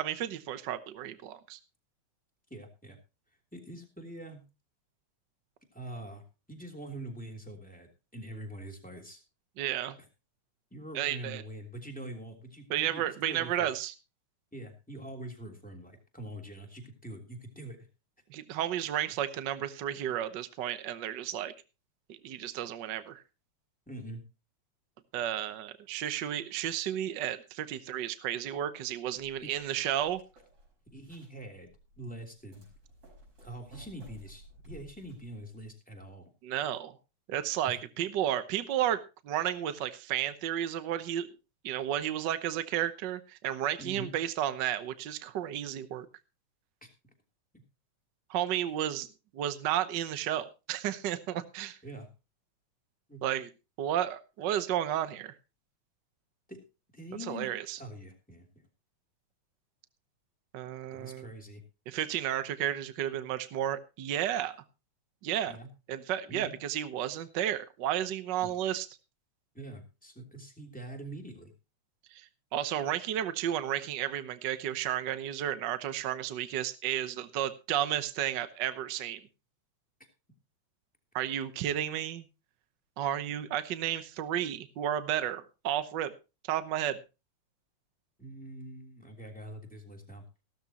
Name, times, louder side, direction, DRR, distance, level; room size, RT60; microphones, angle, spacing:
voice 1, 0.0-1.6 9.6-10.0 10.9-11.4 12.7-13.9 18.3-21.5 22.1-23.2 25.1-30.2 36.4-36.9 37.3-41.3 41.6-46.1 48.3-49.1 49.3-51.8 53.2-53.5 53.8-55.4 57.3-57.8 60.5-61.3 61.9-64.6 65.2-65.6 65.9-68.9 72.1-79.2 81.1-82.2 83.0-86.1 86.5-87.0, right 11 dB, 80° right, 12 dB, 1.0 m, -32 dB
voice 2, 2.5-3.0 3.5-4.4 5.7-6.2 6.5-9.2 10.7-13.7 14.5-17.9 23.9-24.2 29.4-29.5 30.9-31.7 32.0-32.7 33.4-36.3 37.6-37.8 43.8-44.1 46.8-47.1 51.8-52.1 53.1-53.2 56.5-56.6 56.9-58.5 60.9-61.6 65.5-65.7 66.3-66.6 68.4-68.5 69.5-71.5 88.2-90.2, right 1 dB, 5° left, 2 dB, 2.7 m, -44 dB
sound 1, 29.3-35.7, equal, 50° right, 6.3 m, -55 dB
16.0 x 13.0 x 2.9 m, 0.30 s
omnidirectional pair, 3.3 m